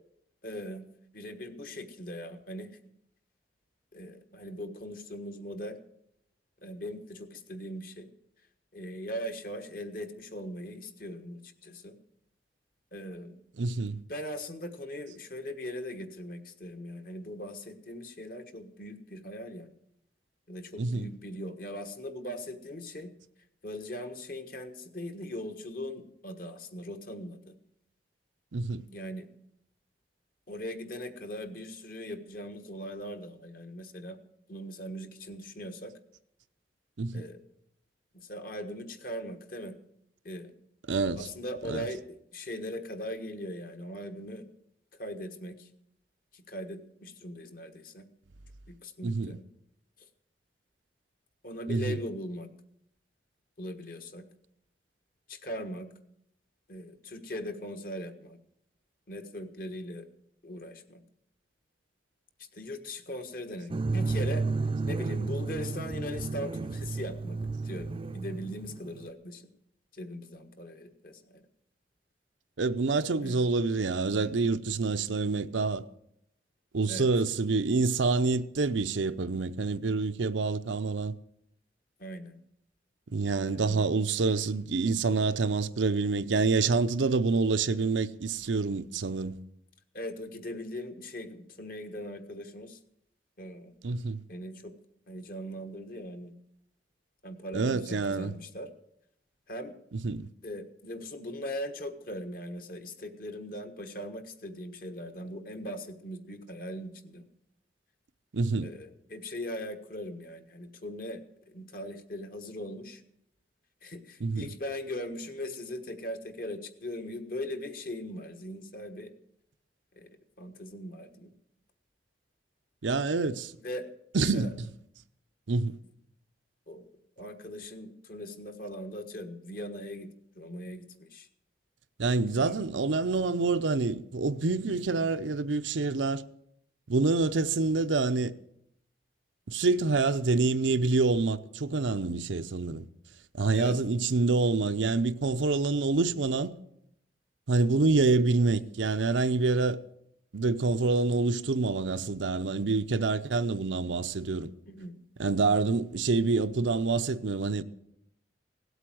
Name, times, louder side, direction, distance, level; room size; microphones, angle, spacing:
voice 1, 0.4-0.8 1.1-2.7 3.9-5.8 6.6-8.1 8.7-11.9 12.9-13.4 14.1-19.7 20.5-23.1 23.6-27.5 28.9-29.3 30.5-34.2 34.5-35.9 37.1-37.4 38.1-39.8 40.2-40.5 41.2-44.4 44.9-45.7 46.3-48.0 48.7-49.4 51.4-52.5 53.6-54.3 55.3-55.9 56.7-58.4 59.1-60.1 60.4-61.0 62.4-64.5 64.8-69.4 69.9-71.4 73.2-73.4 76.9-77.1 82.0-82.4 83.5-83.9 89.9-92.8 93.4-93.8 94.3-94.7 95.1-96.3 97.2-98.7 99.5-99.7 100.4-107.2 108.6-111.2 111.5-113.0 113.8-119.1 120.0-120.1 120.4-121.3 123.6-123.9 124.1-124.5 126.7-126.9 127.2-130.1 130.4-131.3 132.4-132.6 143.5-143.8 154.7-155.0, equal, 50° left, 1.4 m, -40 dB
voice 2, 13.6-14.0 20.8-21.0 28.5-28.8 37.0-37.2 40.9-41.3 41.7-41.9 49.0-49.3 51.7-52.0 72.6-75.8 76.7-81.1 83.1-89.3 93.8-94.2 97.5-98.3 99.9-100.3 108.3-108.7 114.2-114.5 122.8-123.5 124.1-124.5 125.5-125.8 132.0-136.2 136.9-138.3 139.5-142.8 143.3-146.5 147.5-149.8 150.3-154.5 155.2-157.6, right 3 dB, 90° right, 0.7 m, -27 dB
voice drone, 63.7-69.1, right 3 dB, 30° right, 0.5 m, -32 dB
17.0 x 8.2 x 7.6 m
head